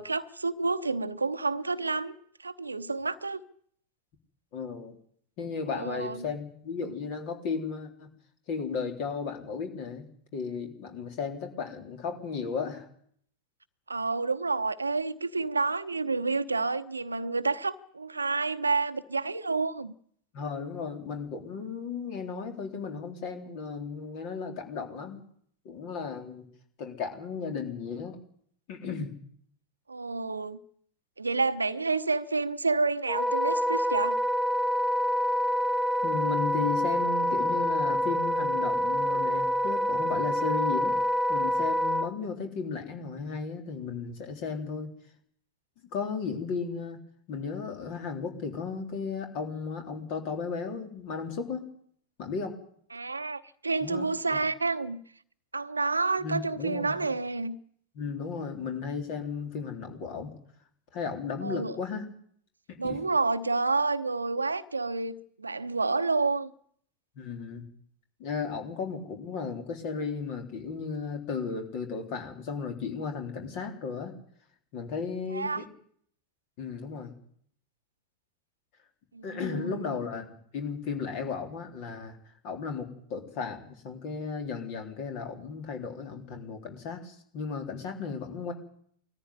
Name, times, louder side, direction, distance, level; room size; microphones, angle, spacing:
voice 1, 0.0-3.4 5.7-6.2 13.9-19.9 29.9-30.6 31.2-34.2 52.9-55.0 55.5-57.6 61.4-61.7 62.8-66.5 75.3-75.6 79.1-79.9, right 3 dB, 80° right, 0.9 m, -29 dB
voice 2, 4.5-5.0 5.4-8.1 8.5-10.1 10.3-12.9 20.3-25.3 25.6-26.5 26.8-28.2 28.7-29.1 36.0-41.0 41.3-44.9 45.9-47.0 47.3-51.7 52.2-52.6 53.8-54.4 56.2-57.1 57.9-60.4 60.9-62.1 62.7-63.0 67.2-67.6 68.2-74.2 74.7-75.7 76.6-77.1 79.2-80.3 80.5-82.2 82.4-88.5, left 5 dB, 45° left, 3.7 m, -35 dB
Wind instrument woodwind instrument, 33.1-42.1, equal, 5° right, 0.8 m, -27 dB
20.5 x 14.5 x 9.5 m
figure-of-eight pair, 90°, 0 cm